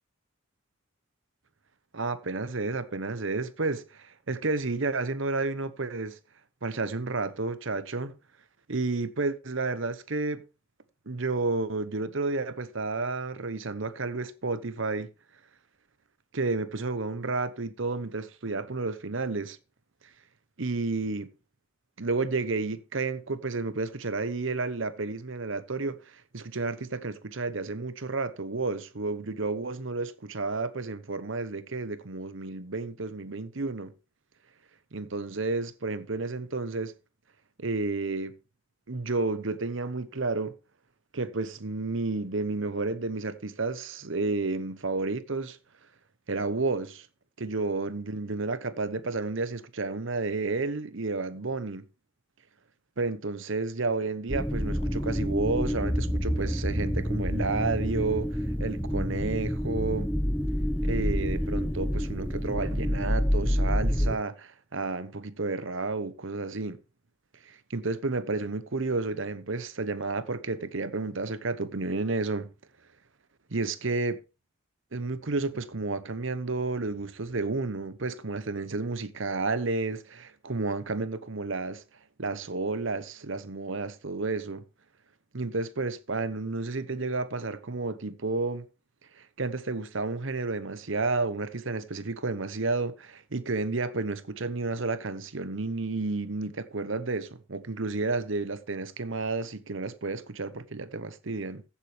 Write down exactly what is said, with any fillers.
Ah, apenas es, apenas es, pues, es que sí, ya haciendo hora de uno, pues, parcharse un rato, chacho. Y pues, la verdad es que yo, yo el otro día, pues, estaba revisando acá el Spotify, que me puse a jugar un rato y todo mientras estudiaba por uno de los finales. Y luego llegué y caí en, cu- pues, me pude escuchar ahí el, la playlist en aleatorio. Y escuché a un artista que no escucha desde hace mucho rato, Woz. Yo, yo a Woz no lo escuchaba, pues, en forma desde que, desde como dos mil veinte, dos mil veintiuno. Y entonces, por ejemplo, en ese entonces, eh, yo, yo tenía muy claro que pues mi, de mis mejores, de mis artistas eh, favoritos era Woz, que yo, yo, yo no era capaz de pasar un día sin escuchar una de él y de Bad Bunny. Pero entonces ya hoy en día pues no escucho casi Woz, solamente escucho pues eh, gente como Eladio, El Conejo, eh, de pronto pues uno que otro vallenato, salsa, ah, un poquito de rap, cosas así. Y entonces pues me pareció muy curioso y también pues esta llamada porque te quería preguntar acerca de tu opinión en eso. Y es que es muy curioso pues cómo va cambiando los gustos de uno, pues como las tendencias musicales, cómo van cambiando como las, las olas, las modas, todo eso. Y entonces pues pa, no, no sé si te llega a pasar como tipo que antes te gustaba un género demasiado, un artista en específico demasiado, y que hoy en día pues no escuchas ni una sola canción ni, ni, ni te acuerdas de eso, o que inclusive las, de, las tenés quemadas y que no las puedes escuchar porque ya te fastidian.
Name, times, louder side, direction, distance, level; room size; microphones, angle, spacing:
voice 1, 1.9-6.2 6.6-8.1 8.7-10.4 11.1-15.1 16.3-19.6 20.6-21.3 22.0-33.9 34.9-36.9 37.6-38.4 38.9-40.6 41.1-45.6 46.3-47.1 47.4-51.9 53.0-60.1 60.8-66.8 67.4-72.5 73.5-74.2 74.9-81.8 82.2-84.6 85.3-88.7 89.2-101.6, right 3 dB, 60° right, 0.9 m, -31 dB
sound 1, 54.3-64.2, equal, 5° left, 1.0 m, -28 dB
15.0 x 7.4 x 3.4 m
head